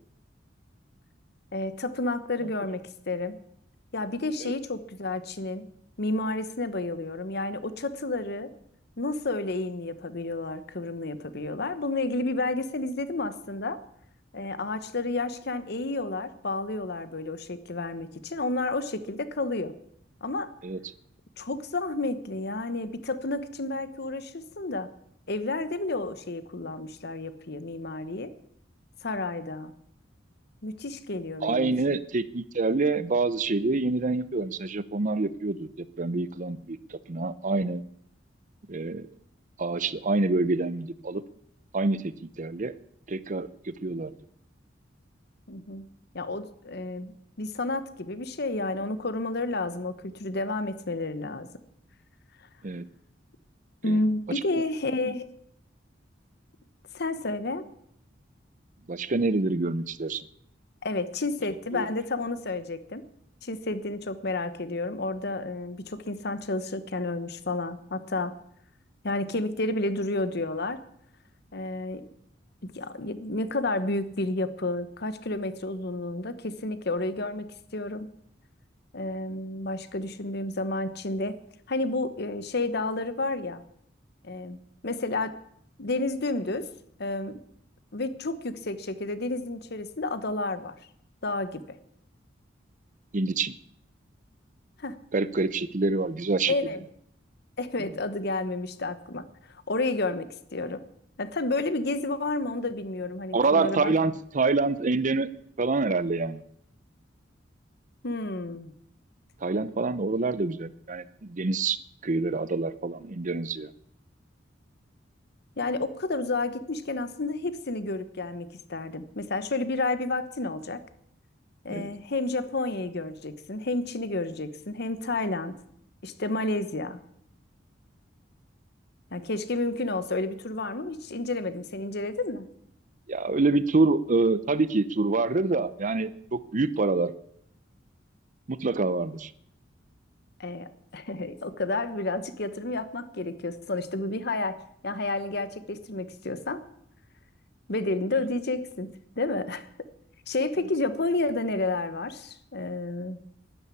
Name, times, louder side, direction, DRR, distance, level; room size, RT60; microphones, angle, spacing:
voice 1, 1.5-3.4 3.9-5.7 6.0-8.5 9.0-13.8 14.3-19.7 20.2-20.5 21.4-24.9 25.3-28.3 29.0-29.7 30.6-32.0 45.5-45.8 46.1-51.5 53.8-55.3 56.9-57.6 60.8-63.0 63.4-68.3 69.0-70.8 71.5-72.1 72.7-78.1 78.9-81.3 81.7-83.6 84.2-85.4 85.8-86.7 87.0-87.4 87.9-90.8 91.2-91.8 94.8-95.0 96.5-96.8 97.6-99.2 99.7-100.8 101.2-103.9 108.0-108.7 115.6-120.8 121.6-125.5 126.0-127.0 129.1-132.5 140.4-146.6 147.7-149.7 150.3-153.2, left 2 dB, 60° left, 13 dB, 1.1 m, -31 dB
voice 2, 31.4-37.8 38.7-39.1 39.6-41.2 41.7-42.7 43.1-44.1 52.6-52.9 53.8-54.0 58.9-60.2 61.7-61.9 93.1-93.5 95.1-96.5 103.3-105.3 105.6-106.4 109.4-113.7 121.7-121.9 133.1-137.1 138.5-139.3, right 3 dB, 45° right, 16 dB, 0.7 m, -26 dB
12.5 x 11.5 x 8.5 m, 0.71 s
head